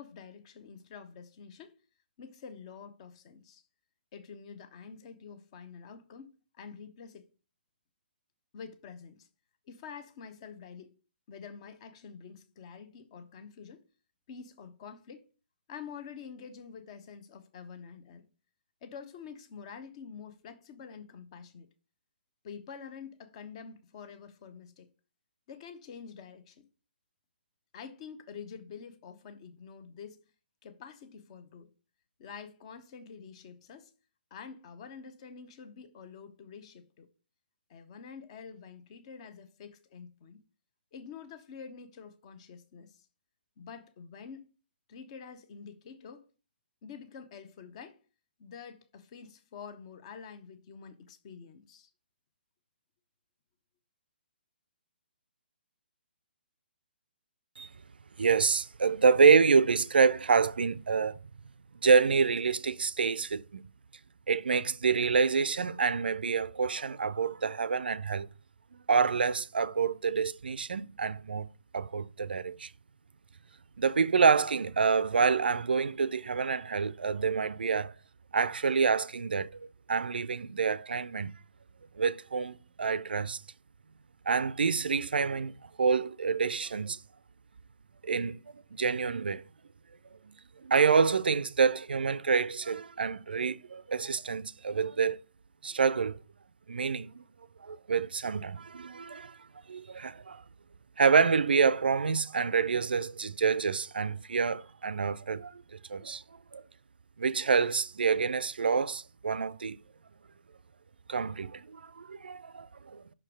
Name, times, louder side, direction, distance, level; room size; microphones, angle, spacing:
voice 1, 0.0-1.8 2.2-3.6 4.1-7.3 8.5-9.3 9.7-10.9 11.3-13.8 14.3-15.2 15.7-18.2 18.8-21.7 22.4-24.9 25.5-26.6 27.7-30.2 30.6-31.7 32.2-33.9 34.3-37.1 37.7-40.4 40.9-43.0 43.6-44.5 44.9-46.3 46.8-48.0 48.4-51.9, left 6 dB, 35° left, 0.9 m, -47 dB
voice 2, 58.2-61.2 61.8-63.6 64.3-68.3 68.9-71.5 71.7-72.7 73.8-77.9 78.3-81.3 82.0-83.4 84.3-87.0 88.0-89.4 90.2-95.2 95.6-96.2 96.7-97.2 97.6-99.4 99.7-100.4 101.0-105.6 105.9-106.2 106.5-106.6 107.2-109.8 111.1-113.0, right 5 dB, 60° right, 0.5 m, -27 dB
6.0 x 4.4 x 5.2 m
figure-of-eight pair, 130°, 6 cm